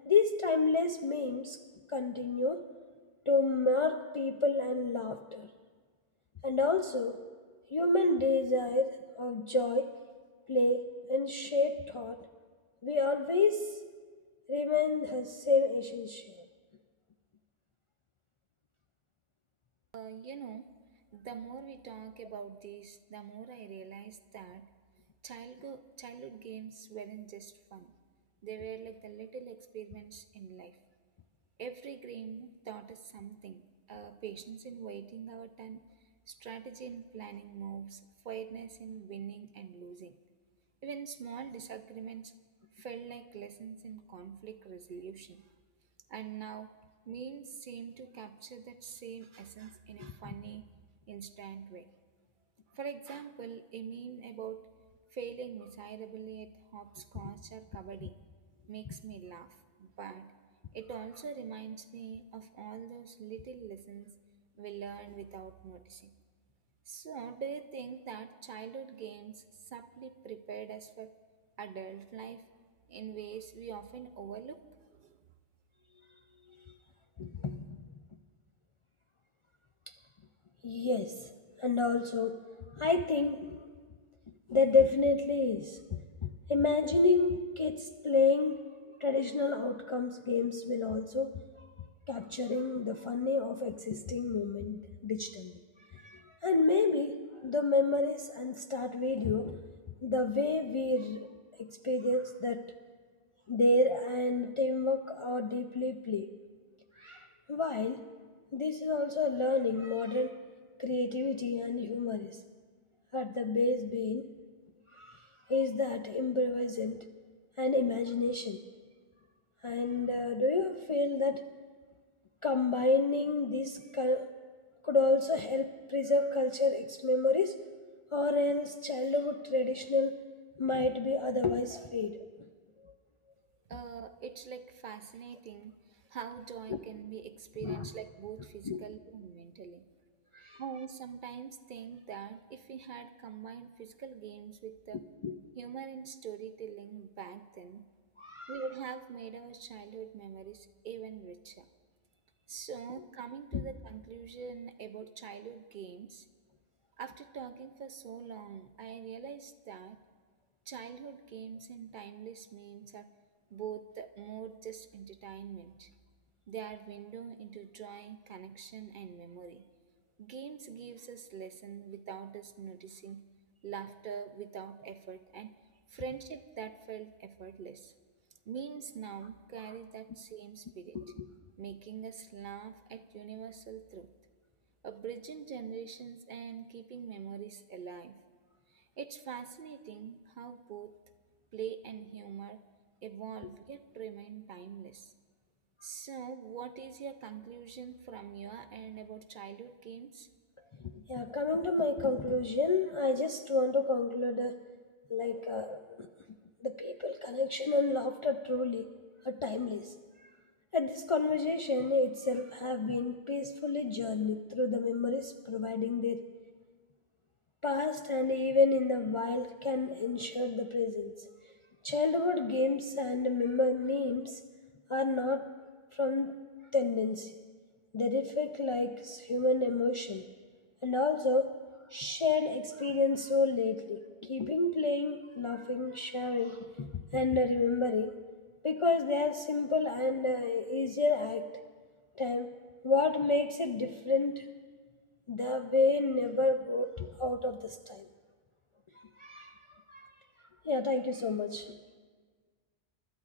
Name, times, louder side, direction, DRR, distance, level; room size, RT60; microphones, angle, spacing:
voice 1, 0.1-1.6 1.9-2.6 3.3-5.5 6.4-7.2 7.7-9.9 10.5-12.2 12.8-13.8 14.5-16.3 50.0-50.1 77.2-77.8 80.6-81.3 81.6-82.4 82.8-83.6 84.5-88.7 89.0-91.3 92.1-95.6 95.9-99.6 100.0-101.3 101.6-102.7 103.5-106.3 107.0-108.0 108.5-110.4 110.8-112.4 113.1-114.2 114.9-117.0 117.6-118.6 119.6-121.5 122.4-124.3 124.8-127.6 128.1-130.2 130.6-132.2 137.6-137.9 138.7-138.8 140.3-140.6 145.2-145.3 148.2-148.6 153.5-153.6 180.9-181.2 200.9-204.5 205.1-206.1 206.6-208.9 209.2-209.9 210.7-216.3 217.6-221.1 221.8-224.4 224.9-225.5 225.9-226.4 226.7-227.3 227.9-230.2 230.8-231.6 231.9-238.2 238.6-241.5 242.2-242.5 242.8-244.5 245.3-248.1 249.0-249.6 249.9-250.1 250.6-251.7, left 3 dB, 50° left, 5 dB, 0.4 m, -30 dB
voice 2, 19.9-20.7 21.1-24.7 25.2-28.0 28.4-30.8 31.6-33.6 33.9-35.8 36.3-40.2 40.8-42.3 42.7-45.5 46.1-46.7 47.1-50.7 51.1-51.9 52.7-54.6 55.1-58.1 58.7-60.3 60.7-64.1 64.6-66.1 66.9-71.1 71.6-72.4 72.9-74.6 74.9-75.2 133.7-139.9 140.6-145.0 145.5-147.8 148.5-151.7 152.5-156.3 157.0-160.0 160.7-163.1 163.5-165.9 166.5-169.7 170.2-173.2 173.6-175.5 175.9-177.9 178.5-181.0 181.6-184.1 184.8-188.2 188.7-190.9 191.5-192.6 193.0-195.1 195.8-200.3, right 7 dB, 60° right, 8 dB, 0.6 m, -44 dB
28.5 x 13.0 x 2.4 m, 1.6 s
omnidirectional pair, 1.1 m